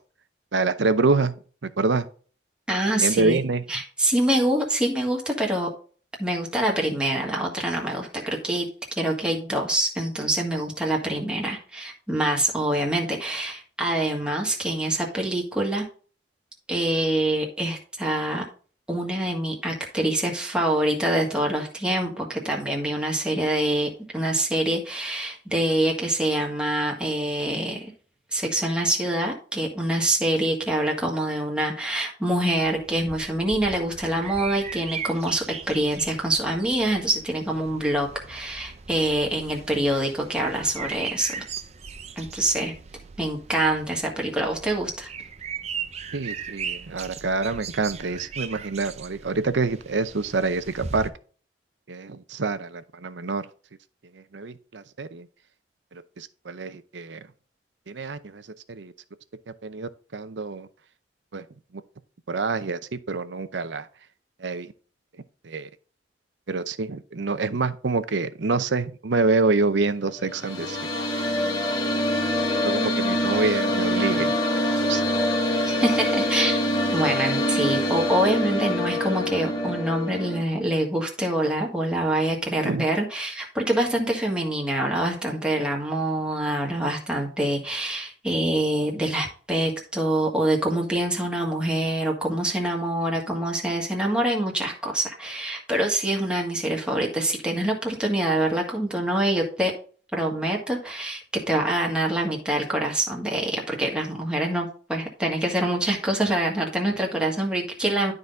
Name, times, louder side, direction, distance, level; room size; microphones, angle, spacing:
voice 1, 0.5-1.3 1.6-2.1 3.0-3.6 46.1-51.1 51.9-53.5 54.1-55.3 55.9-57.2 57.9-58.4 58.7-58.9 59.6-60.7 61.3-61.4 62.3-63.9 64.4-64.7 65.4-65.7 66.5-70.8 72.6-74.3 74.9-75.0 82.6-82.8, right 3 dB, 85° right, 0.7 m, -26 dB
voice 2, 2.7-3.4 3.7-5.7 6.2-8.7 9.0-15.8 16.7-18.4 18.9-27.9 28.3-41.4 42.2-42.7 43.2-45.1 75.7-76.6 76.9-99.7 100.1-101.2 101.5-108.1, right 1 dB, 5° right, 1.6 m, -25 dB
sound 1, 32.6-51.1, right 6 dB, 35° right, 0.6 m, -38 dB
sound 2, 70.2-80.4, left 1 dB, 25° left, 1.5 m, -25 dB
12.0 x 4.0 x 3.9 m
head